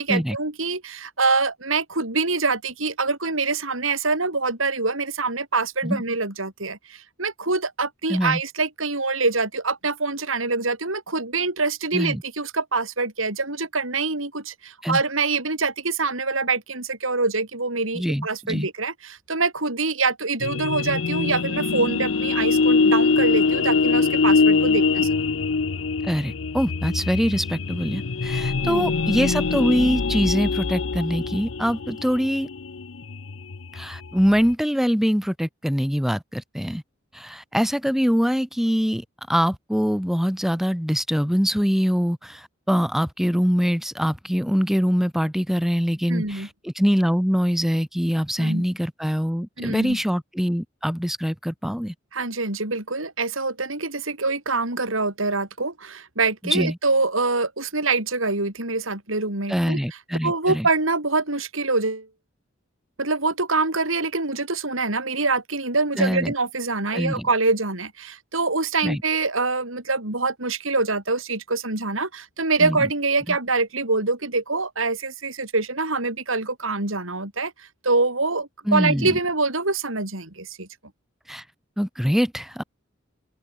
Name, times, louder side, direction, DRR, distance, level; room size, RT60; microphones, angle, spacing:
voice 1, 0.0-25.1 28.6-28.9 46.1-46.5 48.4-48.6 49.6-50.0 52.1-59.8 60.2-62.1 63.0-80.7, right 3 dB, 90° right, 6.8 m, -25 dB
voice 2, 8.1-8.4 11.9-12.2 14.8-15.0 17.9-18.7 26.0-32.5 33.7-36.8 37.1-51.9 56.4-56.8 59.5-60.7 66.0-66.3 66.9-67.3 68.8-69.0 72.6-72.9 73.3-73.4 78.7-79.2 81.3-81.4 81.8-82.6, equal, ahead, 1.0 m, -23 dB
sound 1, 20.4-34.5, left 4 dB, 70° left, 0.7 m, -23 dB
open air
head